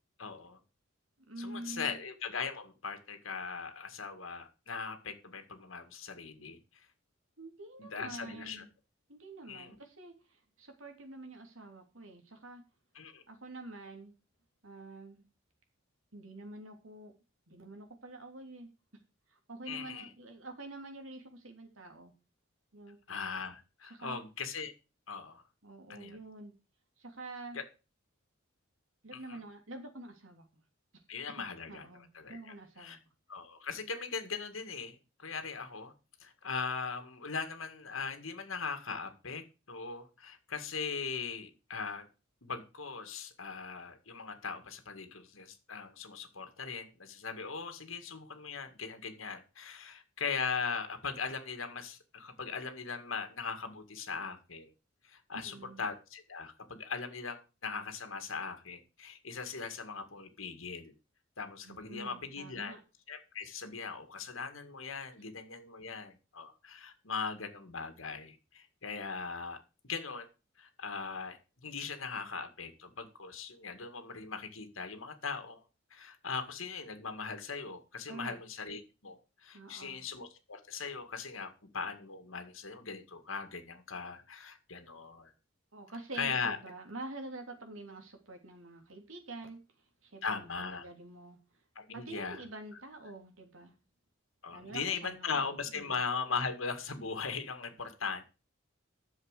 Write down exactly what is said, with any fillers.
Oo. So, mas na Hmm. yung kagaya mo partner ka, asawa, naaapekto ba yung pagmamahal mo sa sarili? Hindi Dahil sa relasyon? naman. Hindi naman, Hmm. kasi supportive naman yung asawa ko, eh, tsaka Mm. ako naman, um, hindi naman ako hindi naman ako palaaway, eh. Okey naman Mm. ang okey naman yung relasyon ko sa ibang tao, 'no. Ah, oh, Tsaka kasi oo, ano Oo, yun? yun. Tsaka Ka love naman Mhm. ako love ako ng asawa ko. Yun ang mahalaga Oo, naman love talaga. ako ng asawa ko. Oo, kasi kami gan gano'n din, eh. Kunyari ako, um, wala naman, ah, hindi man nakakaapekto kasi, ah, bagkus, ah, yung mga tao pa sa paligid ko is um, sumusuporta rin, nagsasabi, "Oo, sige subukan mo 'yan." Ganyan-ganyan. Kaya kapag alam nilang mas kapag alam nilang ma nakakabuti sa akin, ah, Mm. suportado sila. Kapag alam nilang nakakasama sa akin, isa sila sa mga pumipigil. Tapos kapag hindi na Mm, mapigilan, tama. siyempre sasabihan, "Oh, kasalanan mo 'yan, ginanyan mo 'yan." Oh, mga gano'ng bagay. Kaya gano'n, ah, hindi siya nakakaapekto bagkus yun nga, dun mo rin makikita yung mga taong, ah, kung sino yung nagmamahal sa'yo kasi mahal Correct. mo yung sarili mo. Sino Oo. yung sumusuporta sa'yo kasi nga kung paano mo mahalin yung sarili mo, ganito ka, ganyan ka, gano'n. Oo, kasi Kaya 'di ba, mahalaga talaga 'pag may mga support ng mga kaibigan, siyempre ng Tama. pamilya rin mo, pati na Pamilya. ng ibang tao, 'di ba? Oo, Lalo hindi na na ibang kasama mo, tao basta yung mm. mga mahal mo lang sa buhay ang importante.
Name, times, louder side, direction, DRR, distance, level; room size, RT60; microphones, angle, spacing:
voice 1, 0.2-0.6 1.4-6.6 7.8-8.6 9.5-9.8 13.0-13.2 19.7-20.1 23.1-24.7 25.1-25.4 25.9-26.2 27.5-27.7 29.1-29.4 31.1-31.9 32.1-33.0 33.3-35.9 36.2-42.1 42.4-54.7 55.0-60.9 61.4-62.8 63.1-69.6 69.8-70.3 70.6-75.6 75.9-85.3 86.2-86.6 90.2-90.8 91.8-92.4 94.4-98.3, left 5 dB, 75° left, 7 dB, 2.0 m, -39 dB
voice 2, 1.3-2.0 7.4-8.7 9.1-12.6 13.3-14.1 14.6-15.2 16.1-17.1 17.5-18.7 19.3-22.1 22.7-23.0 23.8-24.2 25.6-26.5 27.0-27.6 29.0-30.4 31.7-33.0 55.4-55.8 61.6-62.8 78.1-78.4 79.5-80.1 85.7-89.6 90.0-91.4 91.9-93.7 94.5-95.4 95.7-96.0, right 2 dB, 75° right, 4 dB, 3.2 m, -47 dB
11.0 x 7.4 x 6.5 m, 0.31 s
head